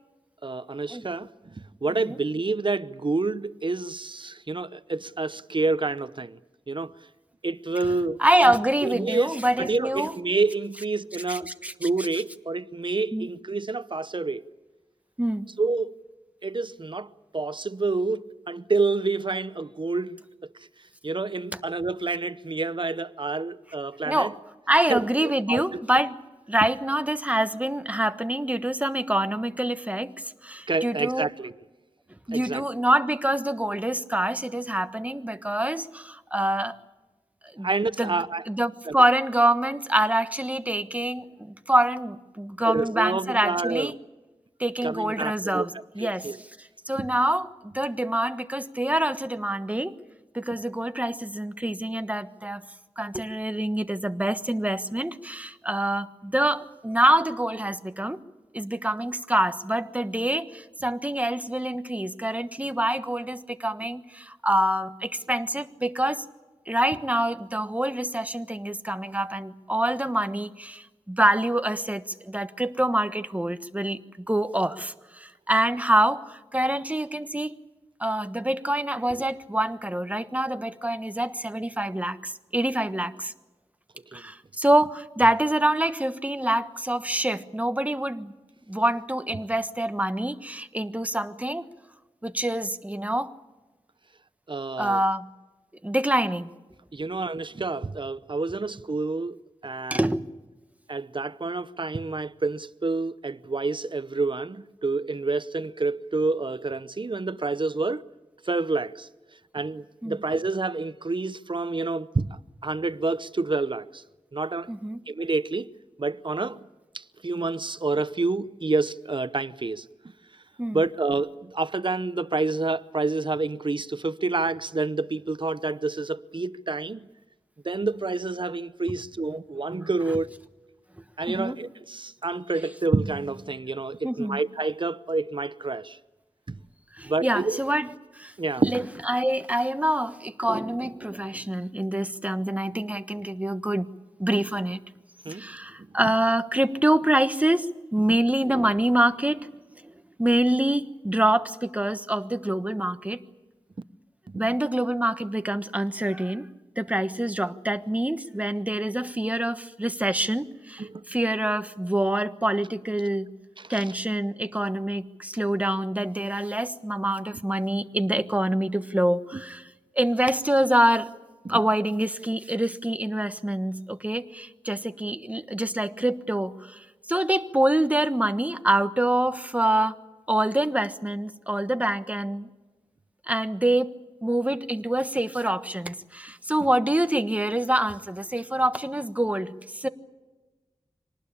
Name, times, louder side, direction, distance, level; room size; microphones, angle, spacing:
voice 1, 0.4-6.4 6.7-6.9 7.4-8.6 8.8-11.5 11.8-14.4 15.6-15.9 16.4-20.5 21.0-24.3 24.9-25.8 30.7-31.5 32.3-32.6 37.6-38.4 38.8-39.0 42.6-43.9 44.8-45.7 46.0-46.4 47.0-47.1 84.1-84.2 94.5-95.0 96.9-99.4 99.6-100.0 100.9-108.0 108.4-109.1 109.5-114.0 114.3-114.7 115.1-115.7 116.0-116.7 116.9-119.8 120.7-127.1 127.6-130.3 131.2-136.0 136.5-136.6 137.1-137.6 138.4-138.9 145.2-145.5 154.3-154.4 160.8-161.0 163.6-163.9 169.3-169.4 171.4-171.5, right 3 dB, 50° right, 0.8 m, -28 dB
voice 2, 8.2-10.1 11.3-11.7 13.1-13.3 15.2-15.5 24.0-24.3 24.7-26.2 26.5-30.1 30.4-31.3 32.3-36.8 37.5-37.7 38.0-38.2 38.5-43.9 44.6-46.3 46.9-49.9 50.3-52.7 53.0-58.2 58.5-66.2 66.7-77.5 78.0-83.3 84.1-88.3 88.7-91.7 92.2-93.3 94.8-95.3 95.8-96.5 99.9-100.2 110.0-110.2 114.7-115.0 120.6-120.8 131.3-131.6 134.0-134.4 137.0-137.9 138.2-138.3 138.6-143.9 144.2-144.8 145.3-149.5 150.2-153.2 154.3-156.5 156.8-163.3 163.7-169.6 170.0-171.1 171.5-180.0 180.3-182.5 183.3-183.9 184.2-189.9, right 1 dB, 15° right, 1.3 m, -26 dB
25.5 x 19.5 x 8.7 m
wide cardioid pair, 65°, 11 cm